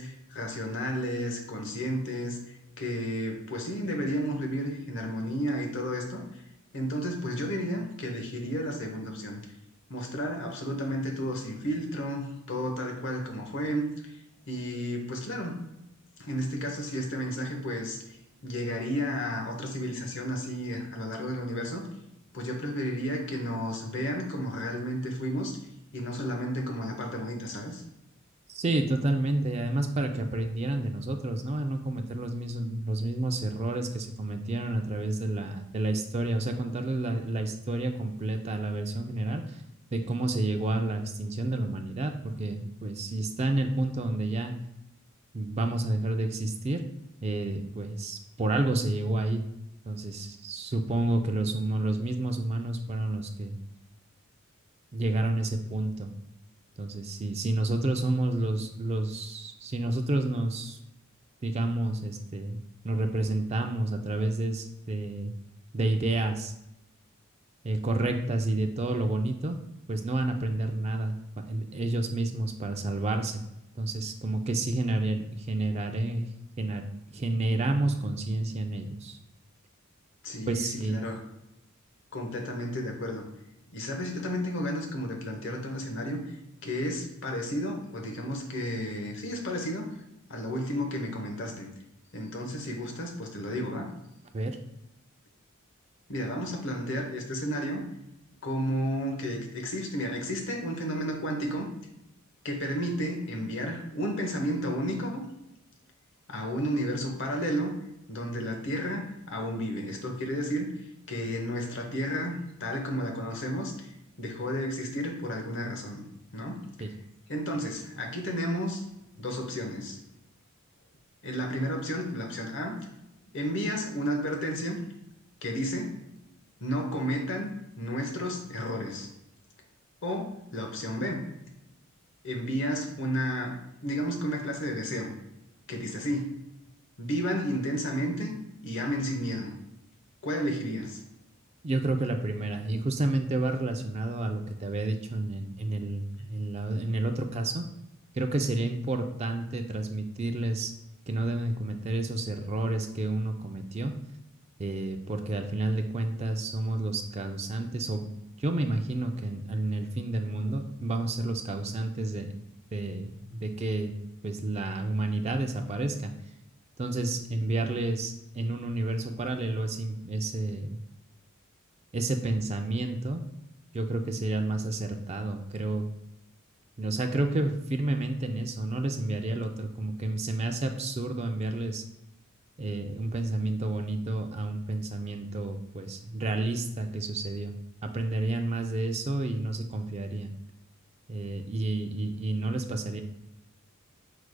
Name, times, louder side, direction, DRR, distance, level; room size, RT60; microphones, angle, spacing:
voice 1, 0.0-6.4 6.7-9.4 9.9-14.1 14.5-15.6 16.2-18.0 18.4-21.8 22.3-25.6 25.9-27.8 80.2-81.2 82.1-83.3 83.7-86.3 86.6-89.9 90.3-91.7 92.1-93.9 96.1-97.8 98.4-101.7 102.4-105.3 106.3-107.8 108.1-113.9 114.2-116.1 116.3-116.6 117.3-118.8 119.2-120.0 121.2-122.8 123.3-124.8 125.4-126.0 126.6-127.5 127.8-129.1 130.0-131.2 132.2-135.1 135.7-136.3 137.0-138.3 138.6-139.5 140.2-141.0, equal, 60° left, 3 dB, 0.9 m, -32 dB
voice 2, 28.5-39.6 39.9-44.5 45.3-46.8 47.2-49.4 49.9-53.6 54.9-56.1 56.8-60.8 61.4-65.3 65.7-66.5 67.6-69.6 69.9-73.4 73.8-76.3 76.6-76.8 77.1-79.2 80.5-81.0 94.3-94.6 116.8-116.9 141.6-147.6 148.1-150.7 151.1-153.9 154.6-158.1 158.4-162.3 162.7-163.9 164.2-166.1 166.8-170.8 171.9-173.2 173.7-175.9 176.8-181.8 182.6-187.5 187.8-190.3 191.1-193.0, right 2 dB, 30° right, 6 dB, 0.4 m, -30 dB
4.7 x 4.7 x 2.2 m, 0.86 s
head